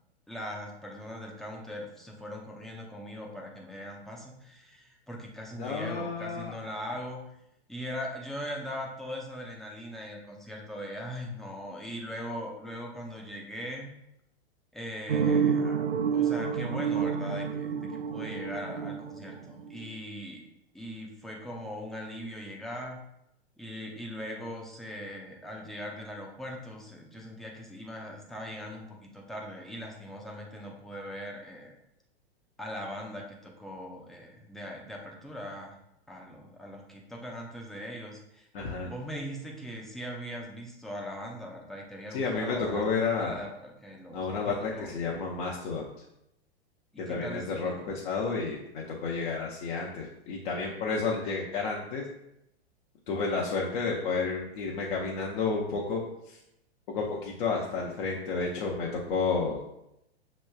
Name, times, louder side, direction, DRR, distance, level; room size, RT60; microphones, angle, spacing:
voice 1, 0.3-7.3 7.7-13.9 14.7-20.5 20.7-23.0 23.6-31.7 32.6-35.8 36.1-42.8 43.2-44.9 46.9-47.9, equal, ahead, -1 dB, 0.5 m, -40 dB
voice 2, 5.6-6.5 38.5-38.9 42.1-43.3 44.1-45.9 47.0-52.0 53.1-56.0 56.3-56.4 56.9-59.6, left 4 dB, 50° left, -2 dB, 0.8 m, -31 dB
sound 1, 15.1-19.8, right 7 dB, 70° right, 0.6 m, -29 dB
6.2 x 3.1 x 2.3 m, 0.81 s
hypercardioid pair, 110°, 32 cm